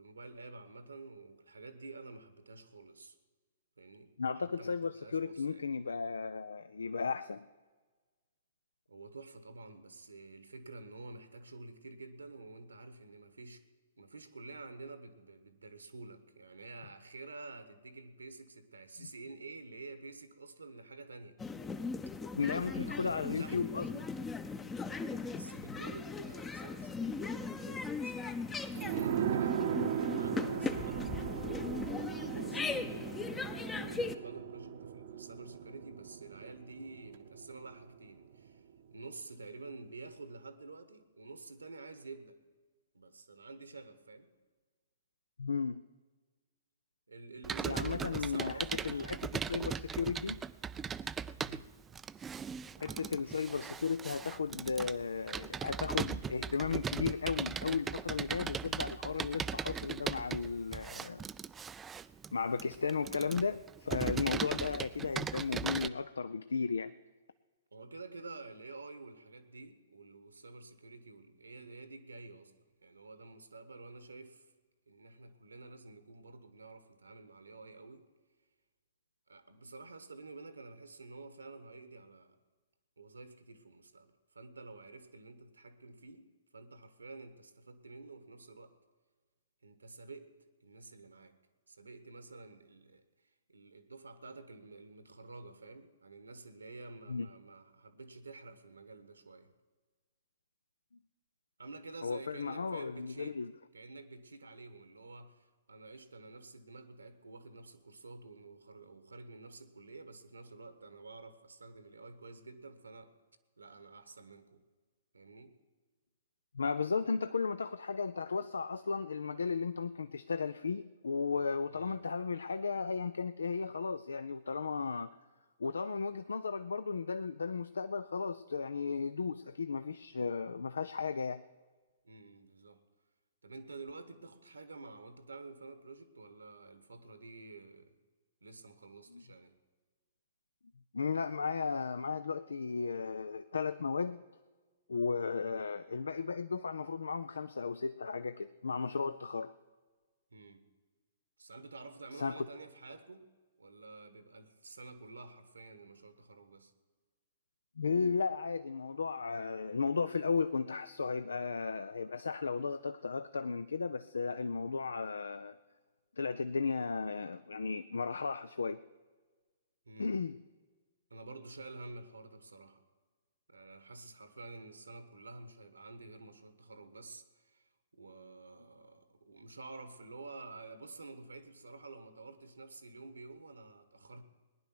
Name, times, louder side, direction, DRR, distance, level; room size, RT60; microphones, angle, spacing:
voice 1, 0.0-3.2 3.8-5.6 8.9-13.6 14.0-21.4 22.4-23.6 25.3-31.5 32.1-38.6 38.9-42.4 42.9-44.3 47.1-49.5 51.4-51.7 52.8-53.0 67.7-72.5 72.8-74.5 74.9-78.1 79.3-82.4 83.0-86.3 86.5-88.7 89.6-90.3 90.6-91.3 91.7-93.0 93.5-99.5 101.6-103.4 103.7-113.1 113.6-114.6 115.1-115.6 121.7-122.0 132.0-132.8 133.4-137.9 138.4-139.5 145.3-145.6 150.3-150.6 151.4-153.2 153.6-156.7 169.9-170.2 171.1-172.8 173.5-177.6 177.9-184.2, right 3 dB, 80° right, 11 dB, 1.3 m, -50 dB
voice 2, 4.2-7.4 19.0-19.1 22.4-24.1 45.4-45.8 47.6-49.2 49.5-50.4 52.8-61.2 62.3-66.9 97.1-97.3 102.0-103.5 116.5-125.1 125.6-131.4 139.1-139.2 140.9-144.2 144.9-149.5 152.1-152.5 157.8-165.5 166.2-168.8 170.0-170.3, left 5 dB, 70° left, 13 dB, 0.4 m, -35 dB
sound 1, 21.4-34.1, left 4 dB, 15° left, 0.7 m, -39 dB
sound 2, 28.7-38.0 38.3-38.4, right 9 dB, 50° right, 0.8 m, -37 dB
Computer keyboard, 47.4-65.9, right 6 dB, 15° right, 0.4 m, -39 dB
19.0 x 10.5 x 6.0 m, 1.3 s
figure-of-eight pair, 115°, 0 cm